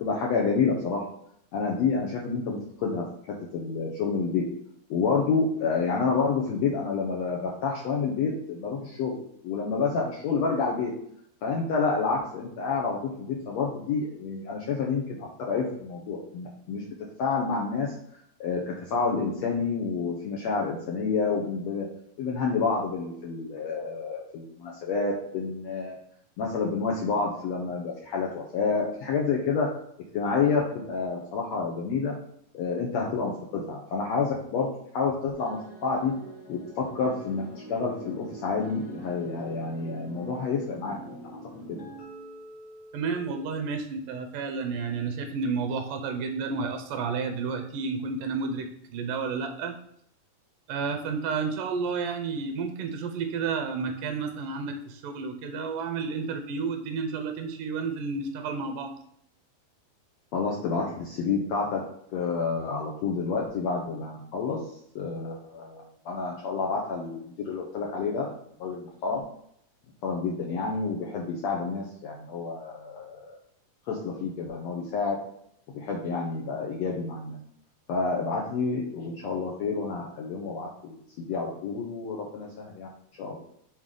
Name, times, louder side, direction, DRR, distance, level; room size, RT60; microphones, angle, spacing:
voice 1, 0.0-1.0 1.5-4.4 4.9-10.9 11.4-16.8 17.2-17.9 18.4-21.9 22.2-25.9 26.4-29.7 30.1-32.1 32.5-34.7 34.9-36.1 36.5-41.0 60.3-61.8 62.1-64.6 64.9-68.3 68.6-69.2 70.0-73.4 73.9-75.2 75.7-77.4 77.9-82.9 83.2-83.4, left 4 dB, 75° left, -1 dB, 1.6 m, -29 dB
sound 1, 35.4-43.8, right 2 dB, 55° left, 0.9 m, -44 dB
voice 2, 42.9-49.8 50.7-58.9, right 5 dB, 75° right, 6 dB, 2.2 m, -31 dB
5.8 x 4.8 x 3.7 m, 0.70 s
omnidirectional pair, 3.9 m